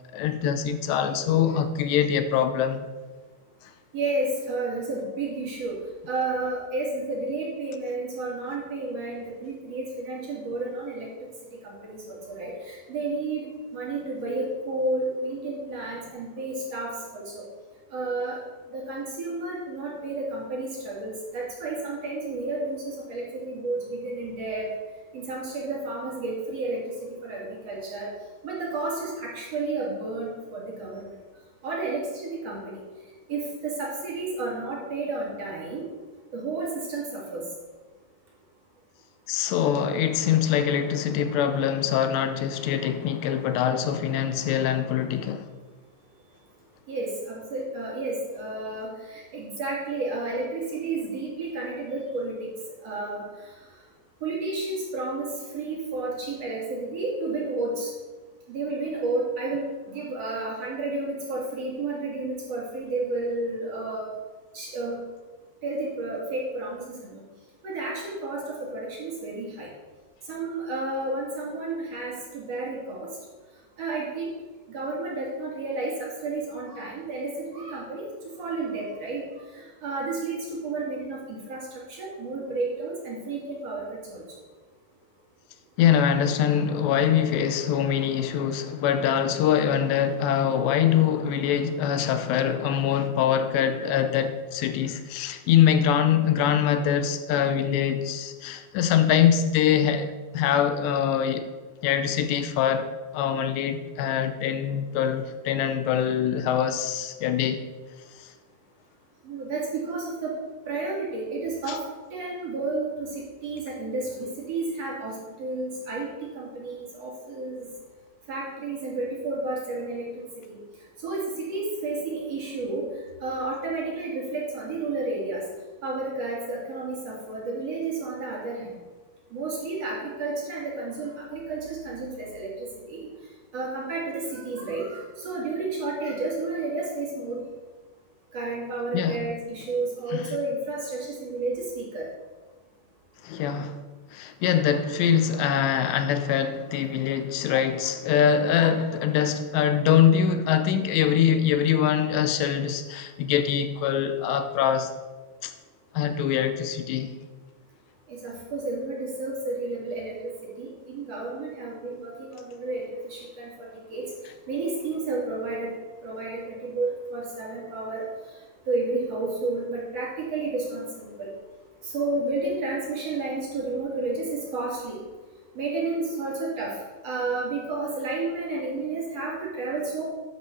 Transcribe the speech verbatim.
Uh, does it also uh, create a problem? Yes, uh, that's a big issue. Uh, yes, the delayed payments or non-payment that really creates financial burden on electricity companies also, right? They need money to buy a coal, maintain plants, and pay staffs also. Uh, the consumer not pay the company struggles. That's why sometimes major users of electricity boards begin in debt. In some states, the farmers get free electricity for agriculture, but the cost is actually a burn for the government or the electricity company. If the subsidies are not paid on time, the whole system suffers. So it seems like electricity problems are not just a technical but also financial and political. Yes, absolutely. Uh, yes, uh, exactly. Uh, electricity is deeply connected with politics. Uh, politicians promise free for cheap electricity to win votes. They will win vote. I will give uh, one hundred units for free, two hundred units for free. They will uh, ch- uh, tell the pro- fake promises and all. But the actual cost of the production is very high. Some uh, Once someone has to bear the cost, uh, it, it government does not realize subsidies on time. The electricity companies to fall in debt, right? Uh, this leads to poor maintenance of infrastructure, more breakdowns, and frequent power cuts also. Yeah, now I understand why we face so many issues, but also I wonder uh, why do village uh, suffer a more power cut uh, that cities? In my grand grandmother's uh, village, uh, sometimes they ha- have uh, electricity for uh, only uh, ten, twelve, ten and twelve hours a day. Oh, that's because of the priority. It is often go to cities and industries. Cities have hospitals, I T companies, offices, factories, and twenty-four bar seven electricity. So, if the city is facing issue, uh, automatically it reflects on the rural areas. Power cuts, the economy suffer. The villages, on the other hand, mostly the agriculture and the consume agriculture consumes less electricity uh, compared to the cities, right? So, during shortages, rural areas face more current power Yeah, grids issues, also infrastructures in villages weaker. yeah. Yeah, that feels uh, underfed the village rights. Uh, uh, does uh, don't you? I think every everyone uh, should get equal across uh, to electricity. Yes, of course, everyone deserves reliable electricity. In government have been working on rural electrification for decades. Many schemes have provided provided twenty-four for seven power to every household, but practically it is not simple. So building transmission lines to remote villages is costly. Maintenance is also tough uh, because linemen and engineers have to travel so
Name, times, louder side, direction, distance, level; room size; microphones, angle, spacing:
voice 1, 0.1-2.9 39.3-45.5 85.8-101.5 101.8-107.6 108.2-108.3 111.7-111.8 138.9-139.2 140.1-140.3 143.2-143.8 144.1-154.9 155.4-155.5 155.9-157.1, left 9 dB, 85° left, 2.8 m, -23 dB
voice 2, 3.9-5.8 6.1-11.1 11.6-13.5 13.7-17.4 17.9-18.4 18.7-24.7 25.1-26.9 27.2-28.1 28.4-31.2 31.6-32.8 33.3-35.8 36.3-37.4 46.9-52.5 52.8-53.5 54.2-57.9 58.5-64.1 64.5-65.0 65.6-67.2 67.6-69.7 70.3-73.1 73.8-74.3 74.7-78.0 78.4-79.2 79.5-84.2 109.2-110.3 110.7-111.8 112.1-116.1 116.3-117.7 118.3-120.6 121.0-122.8 123.2-125.4 125.8-128.7 129.3-133.1 133.5-137.4 138.3-142.1 158.1-160.3 160.6-164.0 164.5-165.7 166.0-168.0 168.7-171.3 171.8-175.0 175.5-176.7 177.0-180.0, right 3 dB, 45° right, 2.8 m, -31 dB
11.0 x 5.6 x 6.9 m
omnidirectional pair, 5.1 m